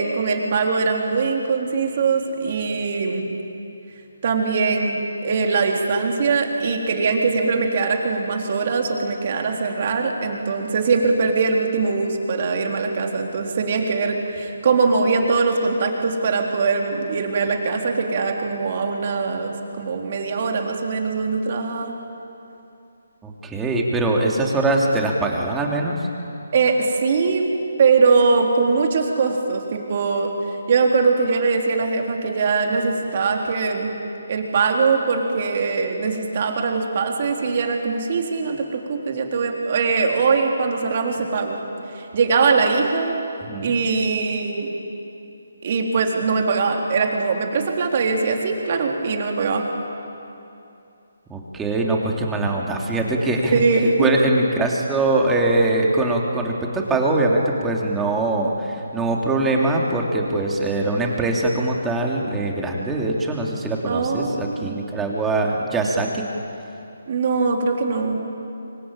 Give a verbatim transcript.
con el pago eran muy inconcisos y también eh, la distancia, y querían que siempre me quedara como más horas o que me quedara a cerrar, entonces siempre perdía el último bus para irme a la casa, entonces tenía que ver cómo movía todos los contactos para poder irme a la casa, que quedaba como a unas como media hora más o menos donde trabajaba. Ok, pero esas horas te las pagaban al menos. Eh, sí, pero con muchos costos, tipo, yo me acuerdo que yo le decía a la jefa que ya necesitaba que el pago porque necesitaba para los pases, y ella era como, sí, sí, no te preocupes, ya te voy a... eh, hoy cuando cerramos te pago. Llegaba la hija Ujú. y, y pues no me pagaba, era como, ¿me presta plata? Y decía, sí, claro, y no me pagaba. Ok, no, pues qué mala onda. Fíjate que, bueno, en mi Sí. caso, eh, con lo- con respecto al pago, obviamente, pues no, no hubo problema porque pues era una empresa como tal, eh, grande, de hecho, no sé si la conoces, Oh, ok. aquí en Nicaragua, Yasaki. No, creo que no.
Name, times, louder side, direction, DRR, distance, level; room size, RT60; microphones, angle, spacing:
voice 1, 0.0-3.3 4.2-21.9 26.5-27.4 27.8-33.9 34.3-41.6 41.9-43.1 43.6-44.7 45.6-49.7 53.5-54.1 63.9-64.8 67.1-68.2, right 4 dB, 45° right, 1 dB, 3.9 m, -21 dB
voice 2, 23.2-26.1 43.4-43.7 51.3-53.6 54.0-66.2, right 2 dB, 10° right, -1 dB, 3.0 m, -22 dB
25.5 x 24.0 x 8.9 m, 2.7 s
figure-of-eight pair, 145°, 0 cm